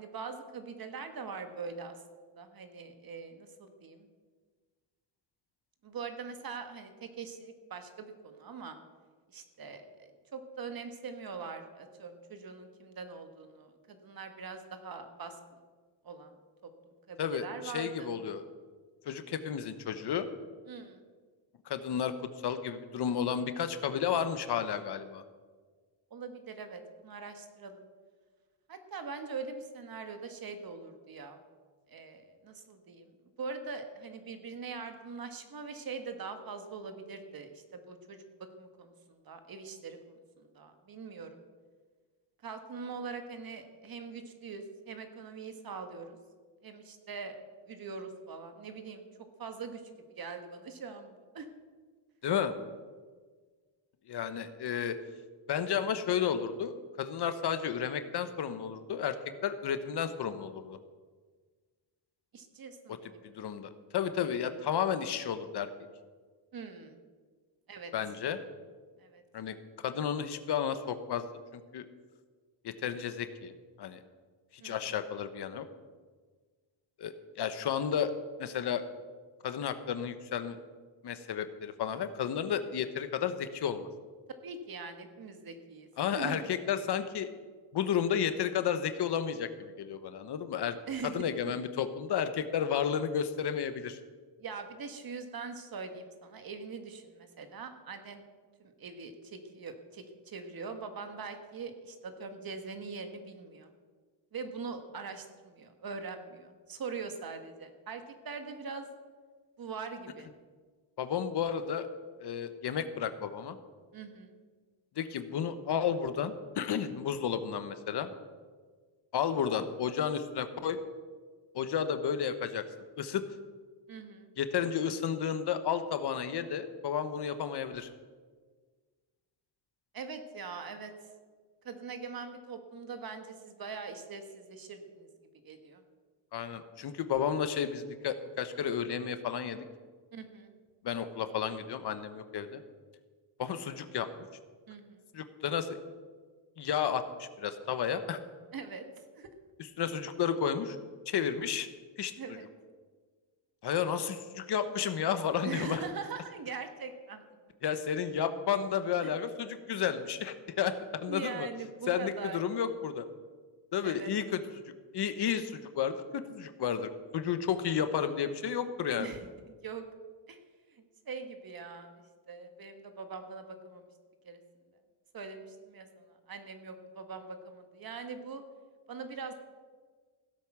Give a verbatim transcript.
Eee, bazı kabileler de var böyle aslında. Hani, eee, nasıl diyeyim? Bu arada mesela, hani, tek eşlilik başka bir konu ama, işte, eee, çok da önemsemiyorlar, atıyorum, çocuğunun kimden olduğunu. Kadınlar biraz daha baskın olan toplum, Tabii, kabileler şey gibi vardı. oluyor, çocuk hepimizin çocuğu, Hımm. kadınlar kutsal gibi bir durum olan birkaç kabile varmış hâlâ galiba. Olabilir, evet. Bunu araştıralım. Hatta bence öyle bir senaryoda şey de olurdu ya, eee, nasıl diyeyim? Bu arada, hani, birbirine yardımlaşma ve şey de daha fazla olabilirdi. İşte, bu çocuk bakımı konusunda, ev işleri konusunda, bilmiyorum. Kalkınma olarak, hani, hem güçlüyüz hem ekonomiyi sağlıyoruz hem, işte, ürüyoruz falan. Ne bileyim, çok fazla güç gibi geldi bana şu an bu. Değil mi? Yani, eee, bence ama şöyle olurdu, kadınlar sadece üremekten sorumlu olurdu, erkekler üretimden sorumlu olurdu. İşçi O sınıfı tip bir gibi. durumda. Tabii, tabii. Ya, tamamen işçi olurdu erkek. Hımm. Evet. Bence. Evet. Hani, kadın onu hiçbir alana sokmazdı çünkü yeterince zeki, hani, Hı hiç hı. aşağı kalır bir yanı yok. Eee, ya, şu anda mesela kadın haklarının yükselme sebepleri falan filan, kadınların da yeteri kadar zeki olması. Tabii ki, yani, hepimiz zekiyiz. Ama erkekler sanki bu durumda yeteri kadar zeki olamayacak gibi geliyor bana, anladın mı? Er kadın egemen bir toplumda erkekler varlığını gösteremeyebilir. Ya, bir de şu yüzden söyleyeyim sana, evini düşün mesela, annen tüm evi çekiyor çekip çeviriyor, baban belki, işte, atıyorum, cezvenin yerini bilmiyor ve bunu araştırmıyor, öğrenmiyor, soruyor sadece. Erkeklerde biraz bu var gibi. Babam bu arada, eee, yemek bırak babama. Hı hı. De ki, "Bunu al buradan," buzdolabından mesela, "al buradan, ocağın üstüne koy, ocağı da böyle yakacaksın, ısıt, Hı hı. yeterince ısındığında al tabağına ye." de babam bunu yapamayabilir. Evet ya, evet. Kadın egemen bir toplumda bence siz bayağı işlevsizleşirdiniz gibi geliyor. Aynen. Çünkü babamla şey, biz birka birkaç kere öğle yemeği falan yedik. Hı hı. Ben okula falan gidiyorum, annem yok evde. Babam sucuk yapmış. Hı hı. Sucukta nasıl yağ atmış biraz tavaya, Evet. üstüne sucukları koymuş, çevirmiş, pişti sucuk. Evet. "Ya, nasıl sucuk yapmışım ya?" falan diyorum ben. Gerçekten. Ya, senin yapmanla bir alakası sucuk güzelmiş. Yani, anladın mı? Yani, bu Senlik bir kadar. durum yok burada. Tabii, Evet. iyi kötü sucuk, iyi iyi sucuk vardır, kötü sucuk vardır. Sucuğu çok iyi yaparım diye bir şey yoktur yani. Yok. Şey gibi ya, işte, benim de babam bana bakamamıştı bir keresinde. Söylemiştim ya sana, annem yoktu, babam bakamadı. Yani, bu bana biraz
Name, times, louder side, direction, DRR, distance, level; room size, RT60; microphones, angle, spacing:
voice 1, 0.0-1.9 2.4-4.1 5.8-8.8 9.3-15.4 16.0-16.3 16.6-16.7 17.1-18.1 20.7-21.0 26.1-27.8 28.7-31.4 31.9-33.0 33.4-38.2 38.6-41.4 42.4-46.2 46.6-47.4 47.7-49.0 49.4-49.8 50.1-51.5 62.3-62.9 66.5-67.0 67.7-67.9 69.0-69.2 74.6-74.8 84.4-86.5 90.9-91.6 94.4-98.2 98.6-103.7 104.3-108.9 109.6-110.3 113.9-114.4 123.9-124.3 129.9-130.9 131.6-135.1 135.4-135.8 140.1-140.6 144.7-145.1 148.5-149.3 152.2-152.5 155.4-157.2 159.0-159.1 161.1-162.4 163.8-164.1 169.0-169.8 170.3-170.4 170.7-171.9 172.3-173.9 174.2-174.4 175.1-178.4 178.9-179.3, right 5 dB, 50° right, 7 dB, 1.7 m, -42 dB
voice 2, 17.2-18.4 19.1-20.3 21.7-25.2 52.2-52.5 54.1-55.0 55.5-60.8 62.9-63.0 63.2-65.7 67.9-68.4 69.3-69.6 69.8-71.3 71.5-71.9 72.6-74.0 74.6-75.7 77.0-78.1 78.4-78.8 79.4-80.6 81.0-83.9 86.0-87.3 87.7-90.8 91.0-94.0 111.0-111.9 112.2-113.6 115.0-118.1 119.1-120.8 121.5-122.7 123.0-123.2 124.4-127.9 136.3-139.6 140.8-142.6 143.4-144.1 145.1-145.8 146.6-148.2 149.8-150.8 151.1-151.7 152.0-152.1 153.6-155.8 157.6-161.5 161.9-163.1 163.7-164.4 164.9-169.1, left 8 dB, 60° left, 10 dB, 1.1 m, -32 dB
16.0 x 8.4 x 6.1 m, 1.5 s
cardioid pair, 105°, 46 cm